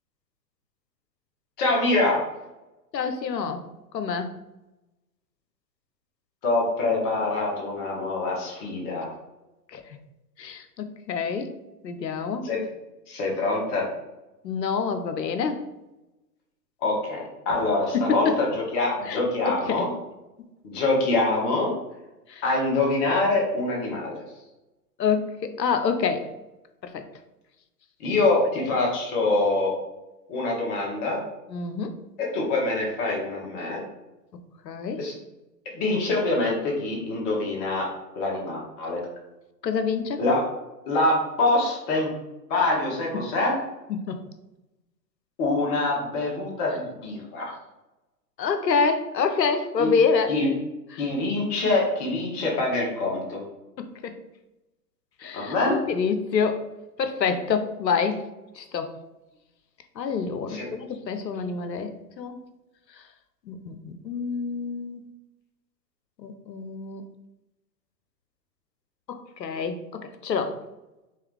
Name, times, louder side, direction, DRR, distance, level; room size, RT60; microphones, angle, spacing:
voice 1, 1.6-2.2 6.4-9.1 12.4-12.6 13.1-13.9 16.8-19.9 20.6-21.7 22.4-24.2 28.0-29.7 30.3-31.2 32.2-33.8 35.0-35.1 35.7-37.9 38.1-39.0 40.2-40.5 40.9-42.1 42.5-43.6 45.4-47.5 49.8-49.9 50.3-50.5 51.0-53.4 55.3-55.8 60.5-60.7, left 2 dB, 35° left, -2 dB, 1.5 m, -25 dB
voice 2, 2.9-3.6 3.9-4.3 9.7-9.8 10.4-11.5 11.8-12.5 14.4-15.6 17.9-18.4 19.1-19.8 22.3-22.4 25.0-26.3 26.8-27.0 31.5-31.9 34.6-35.0 39.6-40.2 44.0-44.2 48.4-50.3 50.9-51.0 53.8-54.1 55.2-56.6 57.0-58.2 58.6-58.9 60.0-62.4 63.5-65.0 66.2-67.0 69.1-70.6, left 5 dB, 85° left, 8 dB, 0.7 m, -27 dB
4.6 x 3.3 x 3.3 m, 0.99 s
figure-of-eight pair, 115°, 49 cm